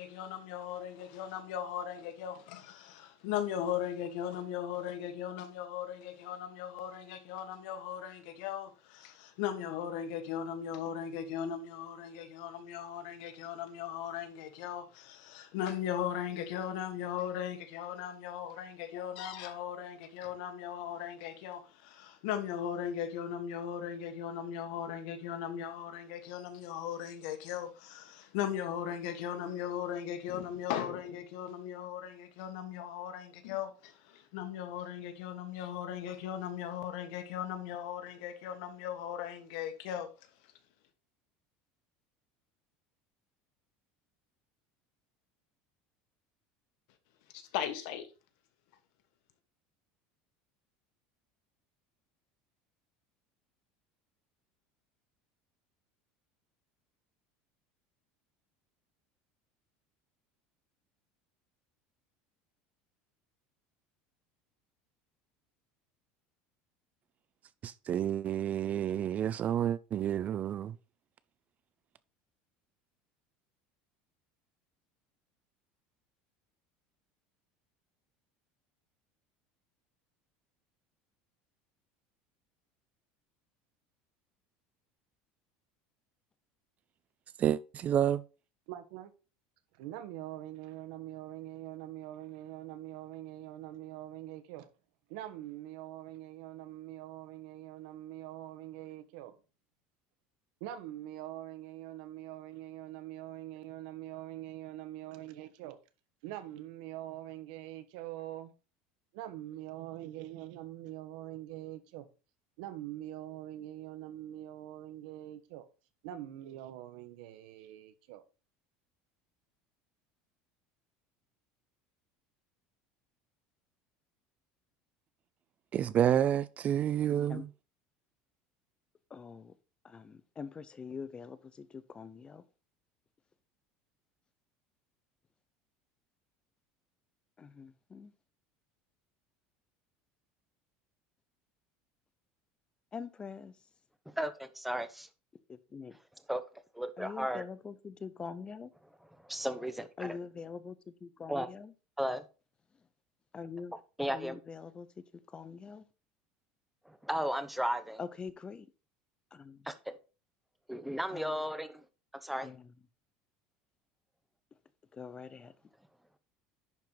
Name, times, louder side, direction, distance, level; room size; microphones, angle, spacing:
voice 1, 0.0-40.1 47.3-48.1, left 9 dB, 75° left, 1.4 m, -38 dB
voice 2, 67.6-70.8 87.4-88.2 125.7-127.5, right 10 dB, 35° right, 0.4 m, -29 dB
voice 3, 88.7-89.1 89.7-94.7 95.1-99.4 100.6-105.8 106.2-108.5 109.1-112.1 112.6-115.7 116.0-118.2, right 14 dB, 75° right, 1.2 m, -44 dB
voice 4, 129.1-129.5 129.8-132.4 137.4-138.1 142.9-143.6 145.5-145.9 147.0-148.7 150.0-151.7 153.3-153.8 154.1-155.9 158.0-158.7 159.3-159.7 161.1-161.4 162.4-162.7 164.9-165.5, left 5 dB, 20° left, 0.7 m, -44 dB
voice 5, 144.1-145.1 146.3-146.4 146.7-147.4 149.2-150.1 151.3-151.5 152.0-152.2 154.0-154.4 156.9-158.0 159.7-160.0 160.7-161.8 162.2-162.5, equal, ahead, 0.9 m, -35 dB
10.5 x 4.5 x 3.9 m
supercardioid pair, 135°, 4 cm